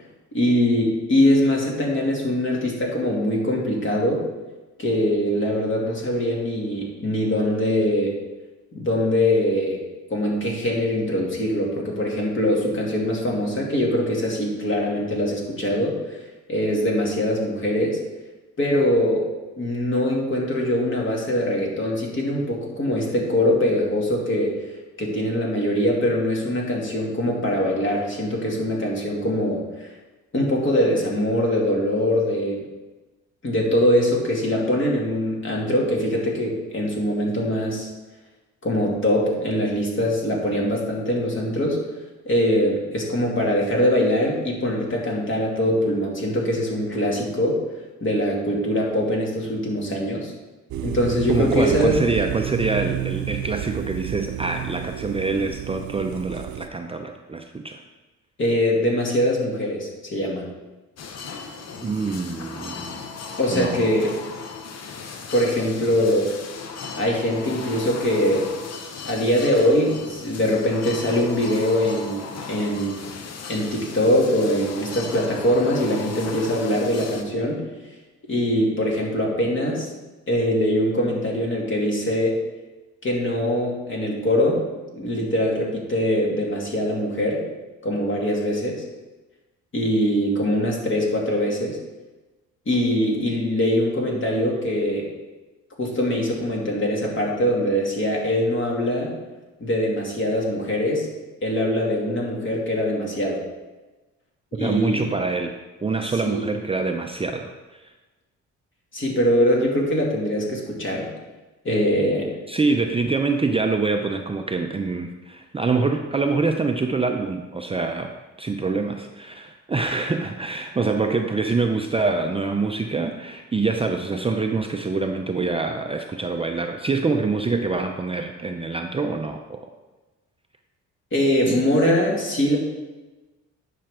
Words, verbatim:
Y, y es más, Zetangana es un artista como muy complicado que la verdad no sabría ni, ni dónde, dónde, como en qué género introducirlo, porque por ejemplo su canción más famosa, que yo creo que es así, claramente la has escuchado, es Demasiadas Mujeres, pero no encuentro yo una base de reggaetón, sí tiene un poco como este coro pegajoso que, que tienen la mayoría, pero no es una canción como para bailar, siento que es una canción como un poco de desamor, de dolor, de, de todo eso que si la ponen en un antro, que fíjate que en su momento más como top en las listas la ponían bastante en los antros, eh, es como para dejar de bailar y ponerte a cantar a todo pulmón. Siento que ese es un clásico de la cultura pop en estos últimos años. Entonces yo ¿Cómo creo que cuál? esa, ¿Cuál sería, cuál sería el, el- el clásico que dices, ah, la canción de él es todo, todo el mundo la, la canta o la, la escucha? eh, Demasiadas Mujeres se llama. Mm, O sea no. que, por ejemplo, hay gente incluso que a día de hoy de repente sale un video en, en, en TikTok o en estas plataformas y la gente empieza a hablar de la canción y, por ejemplo, apenas eh, leí un comentario en el que dice que no, en el coro, literal repite demasiada mujer, como varias veces, y como unas tres, cuatro veces. Y, y leí un comentario que justo me hizo como entender esa parte donde decía, él no habla de demasiadas mujeres, él habla de una mujer que era demasiado. O sea, mucho Y para él. Una sola mujer que sí, era demasiado. sí, pero de verdad yo creo que la tendrías que escuchar. Eh, Sí, definitivamente ya lo voy a poner como que en, en- a lo mejor, a lo mejor ya hasta me chuto el álbum, o sea, sin problemas. O sea, porque, porque sí me gusta nueva música y ya sabes, o sea, son ritmos que seguramente voy a escuchar o bailar. Sí es como que música que van a poner en el antro o no. O- eh, Mora sí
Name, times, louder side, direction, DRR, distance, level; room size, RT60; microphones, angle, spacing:
voice 1, 0.3-4.3 4.8-8.2 8.7-9.8 10.1-16.2 16.5-18.0 18.6-19.3 19.6-24.6 25.0-29.6 30.3-32.7 33.4-37.9 38.6-41.8 42.3-47.6 48.0-50.3 50.8-52.0 58.4-60.5 63.4-64.1 65.3-66.3 67.0-68.5 69.1-73.0 73.5-77.6 78.3-79.9 80.3-82.4 83.0-84.6 84.9-87.4 87.8-88.8 89.7-91.8 92.7-95.1 95.8-99.2 99.6-101.1 101.4-103.4 104.5-105.1 106.2-106.5 108.9-111.1 111.6-112.3 131.1-132.6, left 1 dB, 40° left, -2 dB, 2.3 m, -22 dB
sound 1, 50.7-56.7, right 11 dB, 70° right, 0.6 m, -30 dB
voice 2, 51.3-57.8 61.8-63.1 63.5-63.9 104.5-105.6 105.8-107.8 112.5-118.1 118.4-129.7, right 3 dB, 20° right, 4 dB, 0.5 m, -25 dB
sound 2, 61.0-77.2, left 5 dB, 60° left, 0.9 m, -37 dB
10.0 x 5.8 x 3.6 m, 1.2 s
cardioid pair, 90°, 30 cm